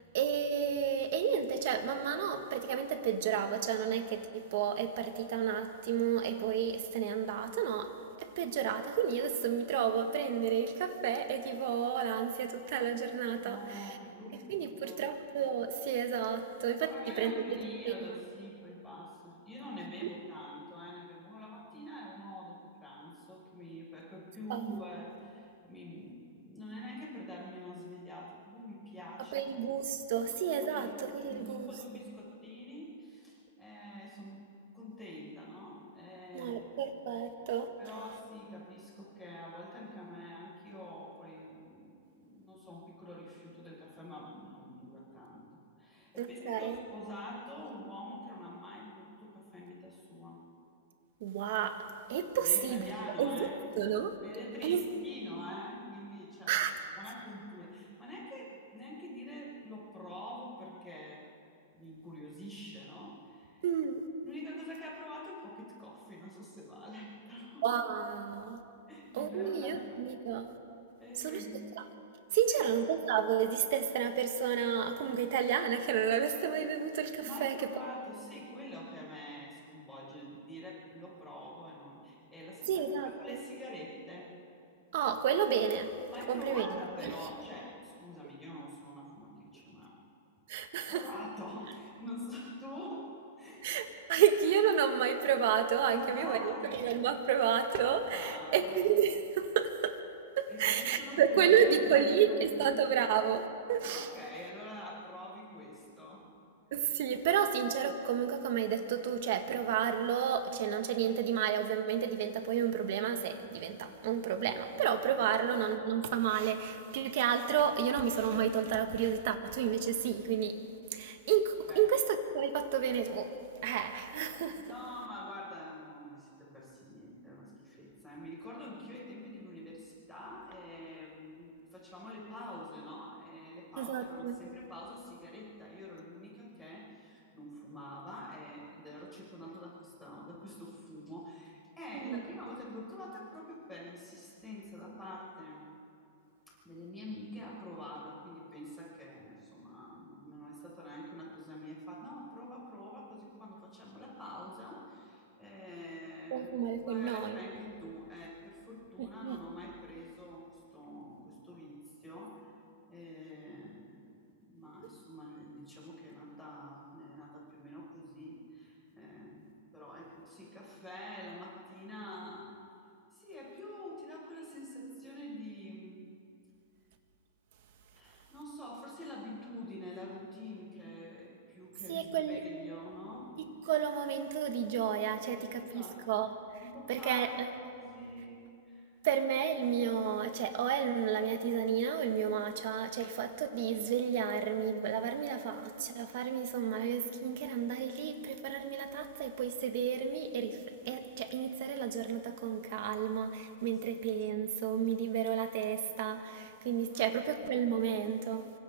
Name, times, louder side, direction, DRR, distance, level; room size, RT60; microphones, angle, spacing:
voice 1, 0.1-7.9 8.2-14.0 14.5-16.9 17.2-17.3 17.9-18.2 20.0-20.1 24.5-24.8 29.3-31.7 36.3-37.7 46.2-46.8 51.2-51.8 52.1-52.9 53.2-53.5 53.8-54.2 54.6-54.8 56.5-56.7 63.6-64.1 67.6-68.6 69.1-70.6 71.2-71.4 72.3-77.6 82.7-83.4 84.9-85.9 86.3-87.3 90.5-91.0 93.6-100.0 100.4-104.1 106.7-120.6 120.9-123.3 123.6-124.7 133.8-134.4 141.9-142.2 156.3-157.4 159.0-159.4 181.9-182.4 183.4-186.3 186.9-187.5 189.0-208.4, right 8 dB, 55° right, 6 dB, 1.8 m, -31 dB
voice 2, 13.3-15.1 16.8-29.5 30.2-30.3 30.7-34.5 34.7-36.9 37.8-45.4 45.8-50.4 52.4-53.6 54.2-56.7 57.0-61.2 61.7-63.6 64.2-67.6 68.9-70.0 71.0-71.6 72.5-72.7 77.2-84.4 86.1-89.9 90.9-93.1 93.4-93.7 95.8-96.7 98.1-98.8 100.5-102.8 103.9-106.3 115.2-115.3 121.7-121.9 124.5-145.7 146.5-156.6 156.9-162.4 162.9-164.0 164.4-169.4 169.7-172.5 173.1-176.1 177.9-183.3 185.2-186.3 186.6-187.4 187.7-188.9 206.6-207.1, equal, 5° left, -6 dB, 5.7 m, -46 dB
27.5 x 24.5 x 3.8 m, 2.6 s
supercardioid pair, 155°, 0 cm